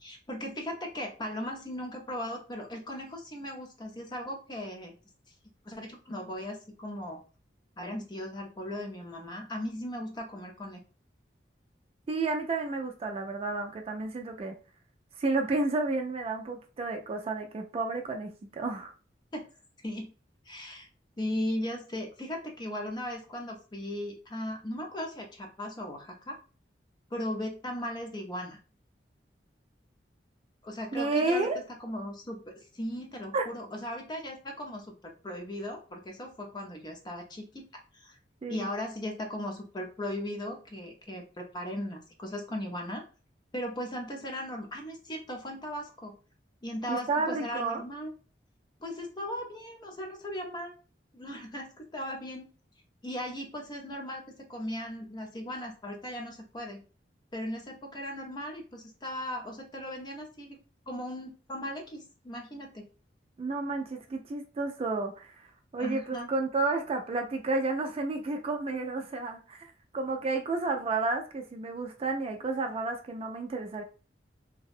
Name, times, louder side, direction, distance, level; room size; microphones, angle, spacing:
voice 1, 0.0-4.9 5.6-7.2 7.8-10.8 19.3-19.4 19.8-20.1 20.5-20.9 21.2-26.4 27.1-28.6 30.6-31.5 31.8-38.2 38.5-43.0 43.5-46.1 46.6-48.1 48.8-50.7 51.1-52.5 53.0-54.2 54.5-56.8 57.3-60.6 60.9-62.8 65.8-66.3, left 1 dB, 25° left, 0.6 m, -37 dB
voice 2, 12.1-14.6 15.2-18.9 30.9-31.6 33.3-33.4 38.4-38.7 46.9-47.8 63.4-73.8, right 3 dB, 35° right, 0.3 m, -31 dB
2.7 x 2.1 x 2.4 m
head